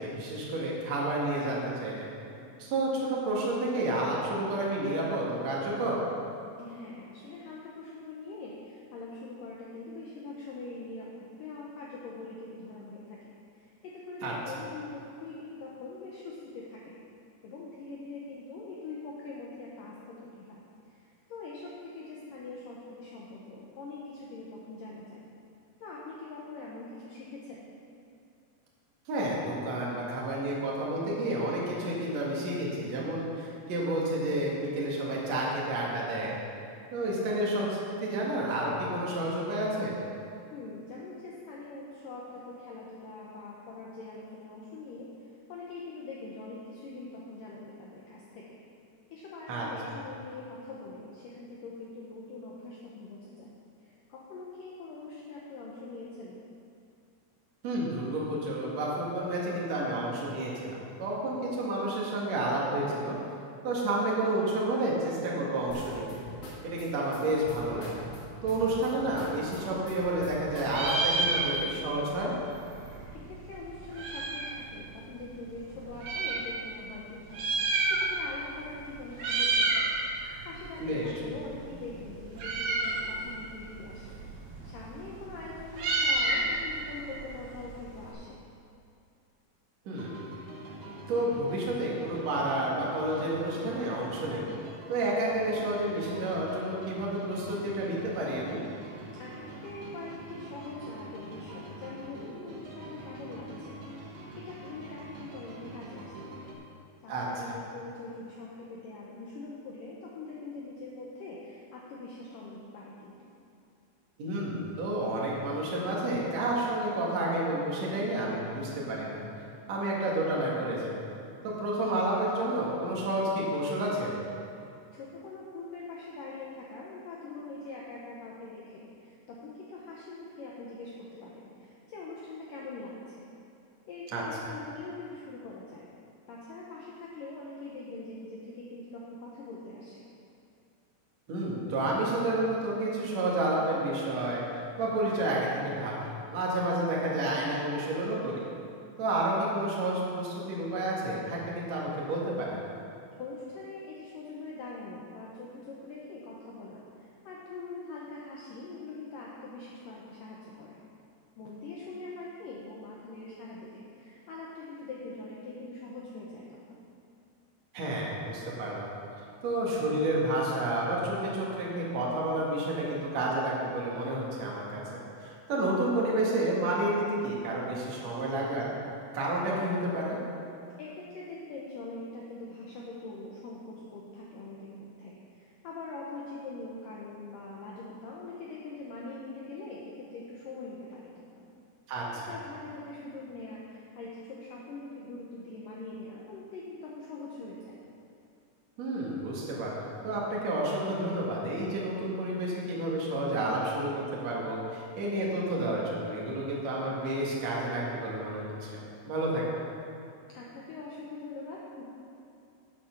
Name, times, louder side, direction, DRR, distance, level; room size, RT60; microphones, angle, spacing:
voice 1, 0.0-2.1 2.6-6.0 14.2-14.3 29.1-36.4 36.9-40.0 49.5-49.6 57.6-63.2 63.6-66.2 66.6-68.1 68.4-72.3 80.8-81.1 89.9-90.2 91.1-94.6 94.9-98.6 107.1-107.3 114.2-119.2 119.7-120.9 121.4-124.2 134.1-134.2 141.3-144.4 144.8-148.4 149.0-152.6 167.7-168.9 169.4-178.7 179.1-180.2 191.9-192.4 198.8-209.4, right 1 dB, 50° right, -4 dB, 2.4 m, -30 dB
voice 2, 6.6-17.0 17.4-25.2 25.8-27.7 40.5-45.1 45.5-48.6 49.1-53.6 53.8-56.4 73.1-80.0 80.4-84.2 84.6-88.4 99.2-106.6 107.0-113.3 124.9-133.3 133.9-135.9 136.3-140.0 153.2-160.8 161.4-166.8 180.8-191.5 192.3-197.8 210.3-211.8, left 3 dB, 80° left, -4 dB, 1.9 m, -43 dB
sound 1, 65.7-71.2, left 1 dB, 60° left, 3.2 m, -44 dB
Meow, 69.4-70.4 70.6-71.9 72.2-72.3 72.5-74.6 75.2-76.4 77.2-78.4 78.6-78.9 79.1-79.9 80.3-88.1, right 3 dB, 65° right, 3.0 m, -30 dB
sound 2, 89.9-106.5, right 1 dB, 85° right, 1.4 m, -45 dB
9.1 x 8.5 x 5.9 m, 2.5 s
omnidirectional pair, 5.1 m